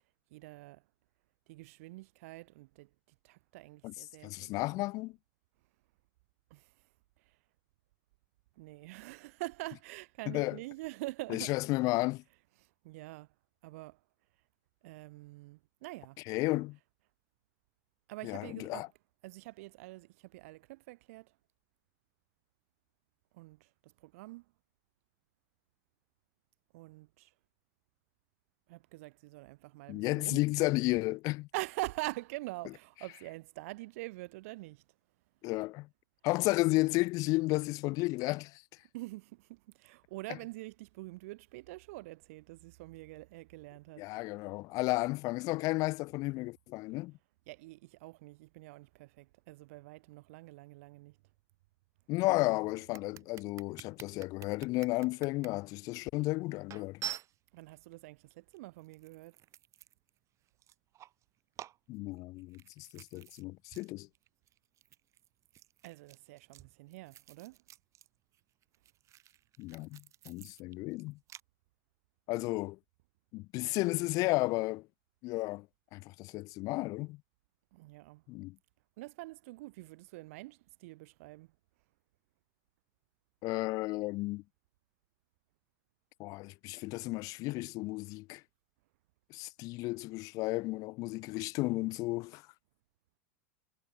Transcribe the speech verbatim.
jeder die Geschwindigkeit und die, die Takte eigentlich sehr, Kannst, sehr kannst du es gut. nachmachen? Nee, kann ich nicht. Ich höre es mir mal an. Ja, aber ähm, naja. Okay, und Aber ich habe ja, ihr und ah, gesagt, also ich habe ihr jetzt alle, ich habe ihr alle Knöpfe erklärt und das Programm und habe gesagt, sie soll einfach mal ein bisschen jetzt rum. liegt es an ihr. Genau, ob sie ein Star-D J wird oder nicht. Ja. Hauptsache, sie erzählt nicht jedem, dass sie es von dir gelernt hat. Oder wenn sie richtig berühmt wird, später schon erzählt, dass sie es von mir gel äh, gelernt hat. Ja, genau. Aller Anfang. Ist noch kein Meister von Himmel gefallen, ne? Ja, eh, ich auch nicht. Ich bin ja auch nicht perfekt. Also bei weitem noch lange, lange, lange nicht. Naja, aber ich fand, also ich habe das ja gehört in den Anfängen, da hat sich das schon sehr gut angehört. Wann hast du das eigentlich das letzte Mal von mir gehört? Na, jetzt ist das letzte Mal passiert ist. Also das ist ja schon ein bisschen her, oder? Ja, wann ist es denn gewesen? Also, ein bisschen ist es her, aber ja, einfach das letzte Mal, oder? Ja. Hm. Und das fandest du gut. Wie würdest du denn meinen Stil beschreiben? Ähm, boah, ich, ich finde das immer schwierig, so Musikstile zu beschreiben und auch Musikrichtungen und so.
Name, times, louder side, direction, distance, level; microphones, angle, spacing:
voice 1, 0.3-0.8 1.5-2.9 3.2-4.8 6.5-6.7 8.6-11.5 12.8-13.3 13.6-14.0 14.8-16.2 16.5-16.6 18.1-18.9 19.2-21.3 23.3-24.4 26.7-27.3 28.7-30.4 31.5-34.8 38.9-44.1 47.5-51.2 57.5-59.3 65.8-67.6 77.7-78.2 79.0-81.5, right 21 dB, 70° right, 4.6 m, -45 dB
voice 2, 4.2-5.1 10.3-10.6 11.3-12.2 16.3-16.8 18.2-18.9 29.9-31.5 35.4-35.9 36.2-38.6 44.0-47.1 52.1-57.0 61.9-64.1 69.6-71.2 72.3-72.8 73.3-74.9 75.2-75.7 75.9-77.2 78.3-78.6 83.4-84.4 86.2-88.4 89.3-92.4, left 21 dB, 50° left, 0.4 m, -33 dB
sound 1, 52.9-55.5 56.1-56.2 56.7-57.8 58.5-60.2 60.5-61.2 61.6-63.4 63.7-63.9 64.2-68.1 68.3-71.4, right 12 dB, 40° right, 2.3 m, -48 dB
hypercardioid pair, 105°, 8 cm